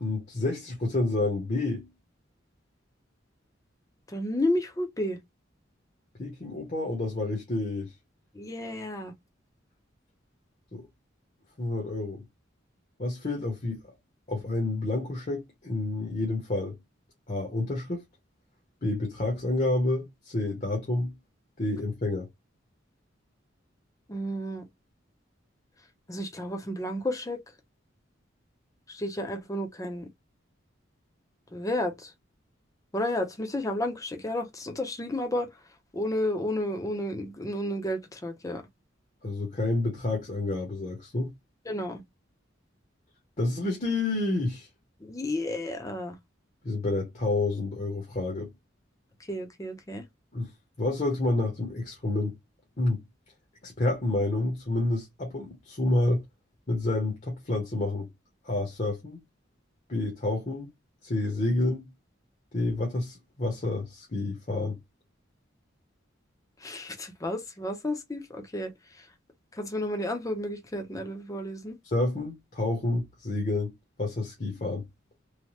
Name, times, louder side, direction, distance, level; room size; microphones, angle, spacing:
voice 1, 0.0-1.9 6.2-7.9 10.7-10.8 11.6-12.2 13.0-13.9 14.3-16.7 17.3-18.0 18.8-21.1 21.6-22.3 39.2-41.3 43.4-44.7 46.6-48.5 50.3-50.5 50.8-52.3 52.8-53.0 53.6-56.2 56.7-58.1 58.4-59.2 59.9-60.7 61.0-61.9 62.5-64.8 71.8-73.7 74.0-74.8, left 2 dB, 40° left, 0.9 m, -29 dB
voice 2, 4.1-5.2 8.3-9.1 24.1-24.6 26.1-27.4 28.9-30.1 31.5-32.1 32.9-35.5 35.9-38.6 41.7-42.0 45.0-46.2 49.3-50.0 66.6-68.7 69.5-71.8, left 1 dB, 20° left, 0.7 m, -31 dB
3.2 x 2.2 x 2.7 m
head